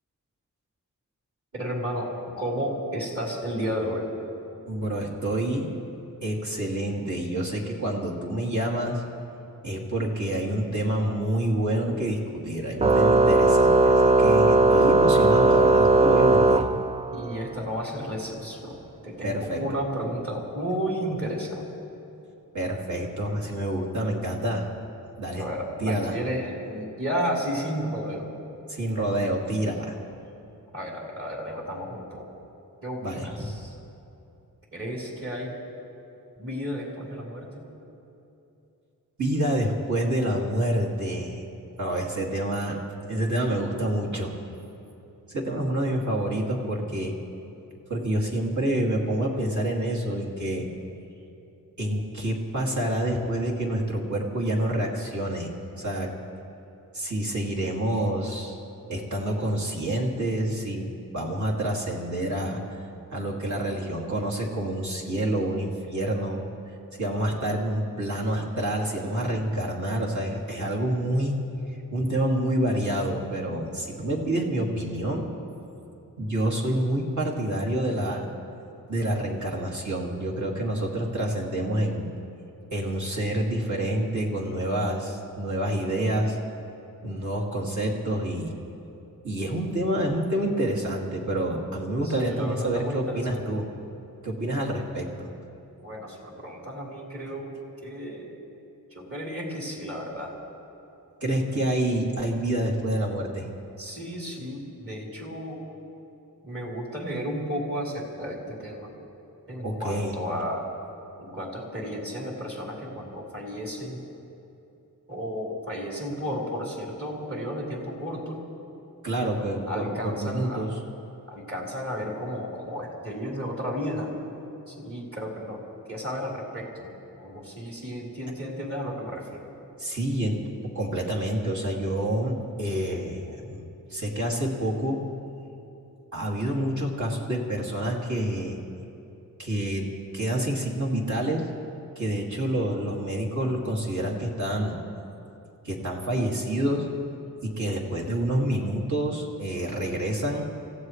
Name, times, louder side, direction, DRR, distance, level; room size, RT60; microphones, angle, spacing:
voice 1, 1.5-4.1 17.1-18.7 19.0-21.7 25.4-28.3 30.7-32.3 32.8-33.7 34.7-35.5 36.4-37.7 92.0-93.4 95.8-97.5 97.8-98.3 98.9-100.3 103.8-105.6 106.4-108.9 109.5-110.7 111.2-114.0 115.1-118.4 119.7-120.7 121.3-124.1 124.7-125.6 125.9-129.4, equal, 40° right, -4 dB, 4.0 m, -33 dB
voice 2, 4.7-5.7 6.2-9.0 9.6-16.6 19.2-19.6 22.5-24.7 25.2-25.5 25.8-26.2 28.7-29.9 33.0-33.5 39.2-41.4 41.8-42.8 43.1-44.3 45.3-47.1 47.9-50.7 51.8-56.1 56.9-58.6 58.9-62.6 63.1-66.4 67.0-71.4 71.7-75.2 76.2-78.3 78.9-82.1 82.7-86.4 87.0-88.5 89.2-93.7 94.2-95.3 101.2-103.5 109.6-110.1 119.0-120.7 129.8-133.6 133.9-135.0 136.1-138.6 139.4-139.9 140.1-141.5 142.0-144.8 145.6-146.9 147.4-150.4, right 1 dB, 55° right, -3 dB, 2.6 m, -28 dB
Organ, 12.8-17.3, right 2 dB, 20° right, 0.3 m, -18 dB
28.0 x 15.5 x 3.2 m, 2.8 s
wide cardioid pair, 110°, 35 cm